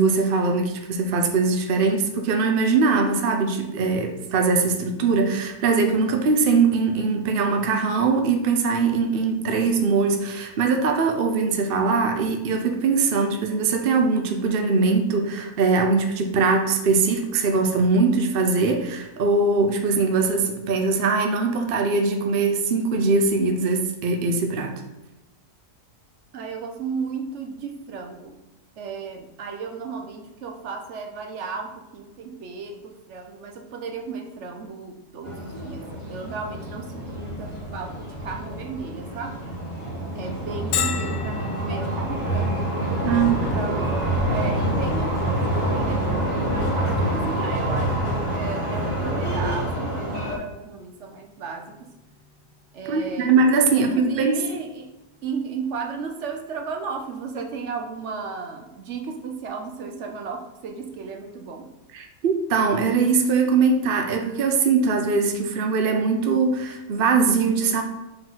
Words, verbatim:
Você falando que tipo, você faz coisas diferentes, porque eu não imaginava, sabe, de é, fazer essa estrutura. Por exemplo, eu nunca pensei em, em pegar um macarrão e pensar em, em, em três molhos, mas eu tava ouvindo você falar e, e eu fico pensando, tipo assim, você tem algum tipo de alimento, é, algum tipo de prato específico que você gosta muito de fazer? Ou, tipo assim, você pensa assim, ai, ah, não importaria de comer cinco dias seguidos esse, esse prato? Ah, eu gosto muito de frango. É, aí eu normalmente o que eu faço é variar um pouquinho o tempero do frango, mas eu poderia comer frango todos os dias. Eu realmente não sinto muita falta de carne vermelha, sabe? É bem tranquilo pra mim comer de frango. Ah. Então, é, e tem cozinhar, eu acho que é, é, são mais básicos. É, mas assim, eu fico pensando. Enquadra no seu estrogonofe. Você tem alguma dica especial do seu estrogonofe? Você disse que ele é muito bom. Então, era isso que eu ia comentar. É porque eu sinto, às vezes, que o frango ele é muito vazio de sabor.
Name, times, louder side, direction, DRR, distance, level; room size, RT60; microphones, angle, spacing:
voice 1, 0.0-24.8 43.0-43.4 52.9-54.4 61.9-67.8, right 4 dB, 70° right, 4 dB, 0.5 m, -21 dB
voice 2, 26.3-28.4 28.8-39.9 40.1-42.7 43.2-51.9 52.7-53.3 53.7-54.9 55.2-61.7, right 5 dB, 55° right, 3 dB, 0.9 m, -34 dB
sound 1, 35.2-50.4, right 1 dB, 20° left, 1.4 m, -26 dB
Bell, 40.7-56.2, left 8 dB, 75° left, 1.1 m, -39 dB
4.9 x 3.8 x 5.6 m, 0.99 s
omnidirectional pair, 1.8 m